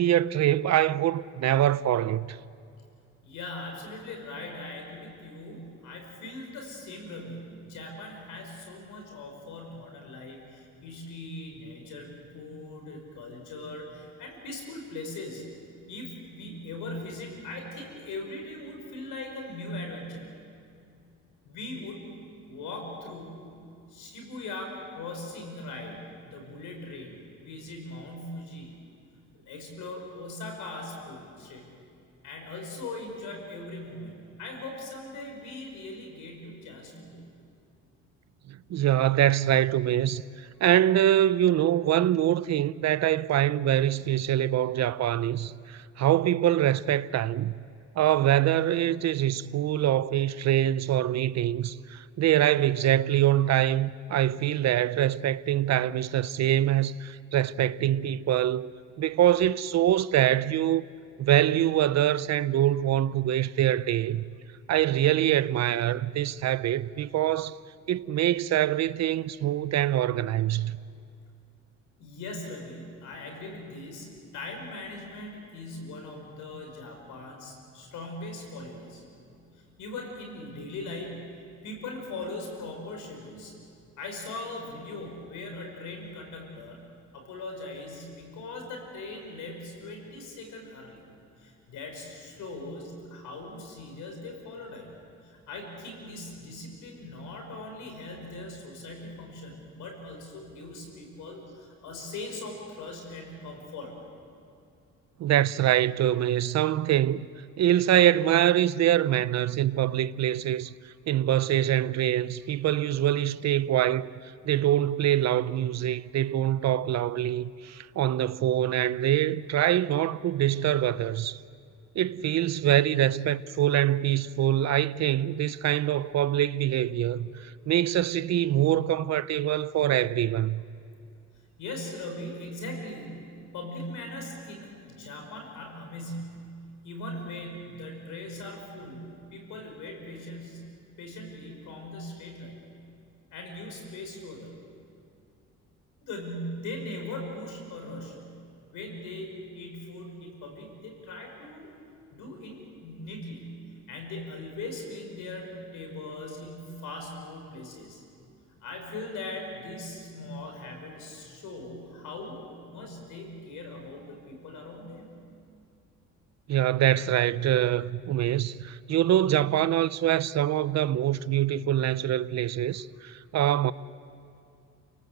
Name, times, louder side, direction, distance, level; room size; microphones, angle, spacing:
voice 1, 0.0-2.4 38.5-47.5 48.0-58.7 59.0-60.8 61.2-64.2 64.7-67.6 67.9-70.8 105.2-107.2 107.6-110.7 111.1-114.1 114.4-121.4 121.9-130.6 166.5-173.7, right 12 dB, 60° right, 0.6 m, -24 dB
voice 2, 3.2-15.5 15.9-20.3 21.4-22.1 22.5-23.5 23.9-28.8 29.5-31.6 32.2-37.2 72.0-79.0 79.8-83.5 84.0-86.8 87.1-91.0 91.4-95.0 95.2-104.0 131.6-136.5 136.8-140.7 141.0-142.6 143.3-144.5 146.0-148.2 148.7-151.7 152.1-153.5 153.9-158.0 158.6-165.1, left 2 dB, 85° left, 5.6 m, -40 dB
29.5 x 18.0 x 8.0 m
cardioid pair, 90°, 30 cm